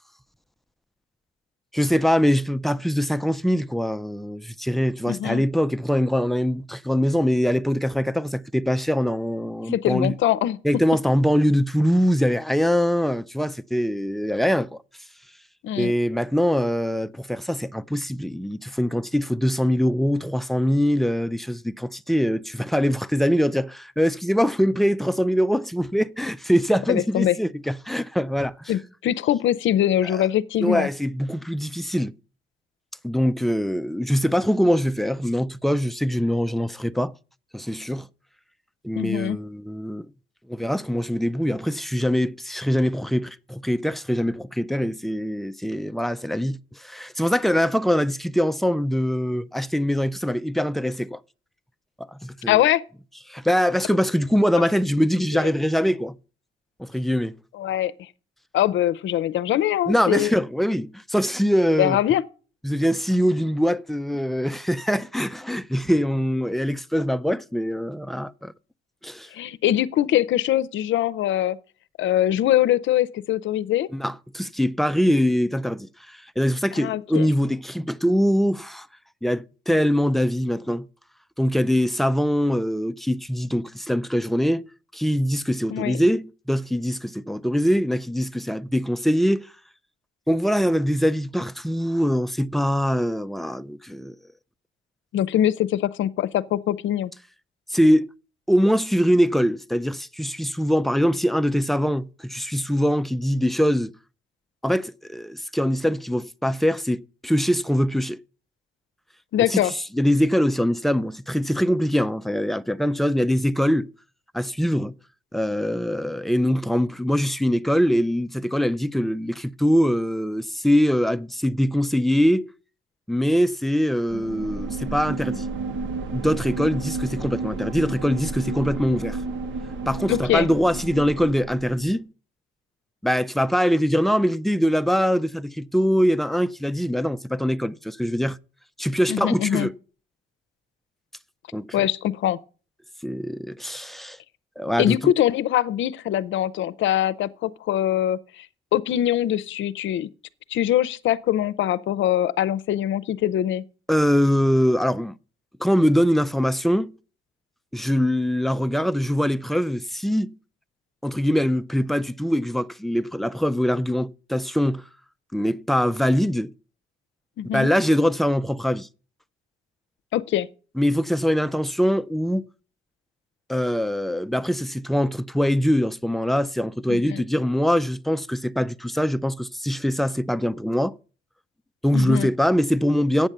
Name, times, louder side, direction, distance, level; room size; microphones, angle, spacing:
voice 1, 1.7-10.1 10.6-14.8 15.8-28.7 30.6-32.1 33.0-37.1 37.5-38.1 38.8-40.1 40.5-51.2 52.1-52.6 53.3-56.2 56.8-57.4 59.9-62.0 62.6-68.5 69.0-69.3 73.9-78.9 79.2-80.9 81.4-84.7 84.9-89.5 90.3-94.2 97.7-98.1 98.5-103.9 104.6-108.2 109.4-113.9 114.3-114.9 115.3-122.5 123.1-125.5 126.1-129.2 129.9-132.1 133.0-138.4 138.8-139.7 141.5-141.7 143.0-144.2 144.6-145.1 153.9-155.2 155.6-156.9 157.7-160.4 161.0-164.8 165.3-166.5 167.5-168.9 170.8-172.5 173.5-181.0 181.8-183.3, equal, ahead, 0.5 m, -23 dB
voice 2, 5.1-5.4 9.7-10.6 15.6-15.9 26.9-27.4 28.7-30.9 39.0-39.4 52.5-52.8 55.4-55.5 57.5-58.1 58.5-60.3 61.8-62.2 69.3-71.6 72.0-73.9 76.8-77.3 85.7-86.0 95.1-97.1 109.3-109.7 130.1-130.5 139.1-139.7 141.7-142.4 144.8-148.5 148.7-150.1 150.5-153.6 167.4-167.7 170.1-170.5 176.9-177.2 181.9-182.3, left 12 dB, 70° left, 0.6 m, -23 dB
sound 1, 124.1-131.9, right 3 dB, 75° right, 1.2 m, -32 dB
8.9 x 7.2 x 6.7 m
cardioid pair, 90°, 20 cm